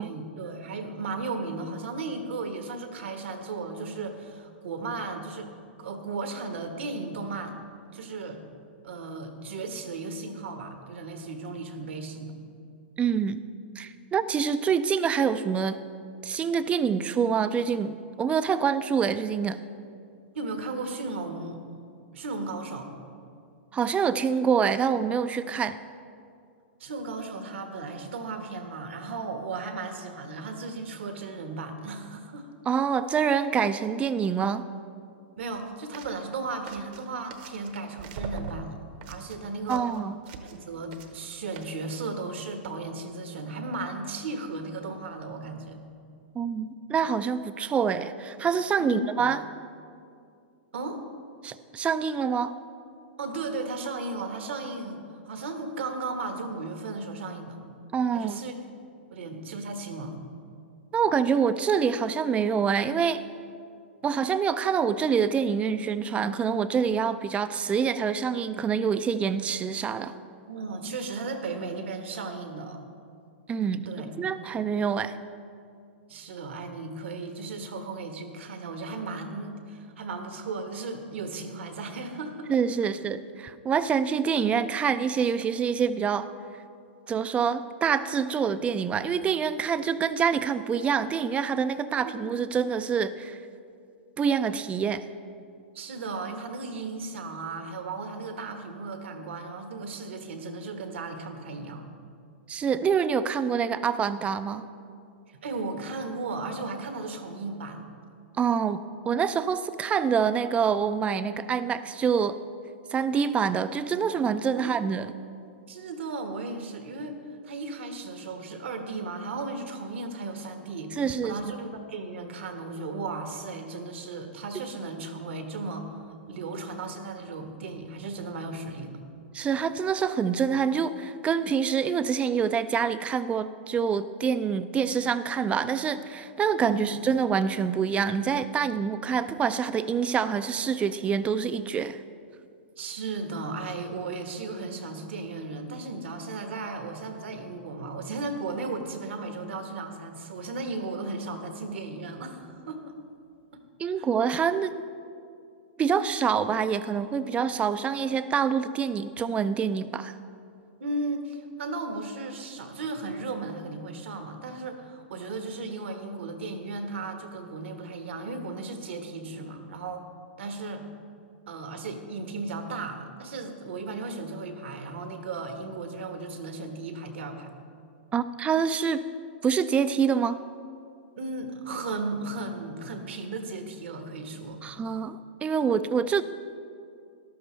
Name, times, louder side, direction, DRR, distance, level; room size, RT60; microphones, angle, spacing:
voice 1, 0.0-5.5 5.8-7.5 7.9-8.4 8.8-12.3 20.3-21.6 22.1-22.9 26.8-32.5 35.4-39.8 40.7-45.8 48.8-49.3 50.7-51.0 53.2-57.6 58.1-58.5 59.1-60.1 70.5-72.8 73.8-74.1 76.1-82.5 92.0-92.2 95.7-101.8 105.3-107.8 114.5-114.8 115.7-117.2 117.4-120.9 121.2-128.9 136.6-137.0 142.8-152.9 154.0-154.1 160.8-170.0 170.4-170.8 171.5-177.5 181.2-184.6, right 3 dB, 75° right, 6 dB, 1.3 m, -35 dB
voice 2, 13.0-13.4 13.8-15.8 16.2-19.6 23.7-25.8 32.7-34.6 39.7-40.1 46.3-49.4 51.4-52.5 57.9-58.4 60.9-63.2 64.0-70.2 73.5-73.9 74.2-75.2 82.5-86.3 87.1-93.4 94.2-95.0 102.5-104.7 108.4-112.4 112.9-115.1 121.0-121.3 129.3-142.0 153.8-154.7 155.8-160.1 178.1-179.0 179.4-180.4 184.6-186.2, right 7 dB, 20° right, 12 dB, 0.4 m, -26 dB
sound 1, 35.4-35.6 35.9-36.3 36.6-37.7 38.0-40.7 40.9-41.2 41.5-41.7, right 6 dB, 55° right, 1.0 m, -41 dB
13.5 x 11.5 x 3.2 m, 2.4 s
hypercardioid pair, 120°, 6 cm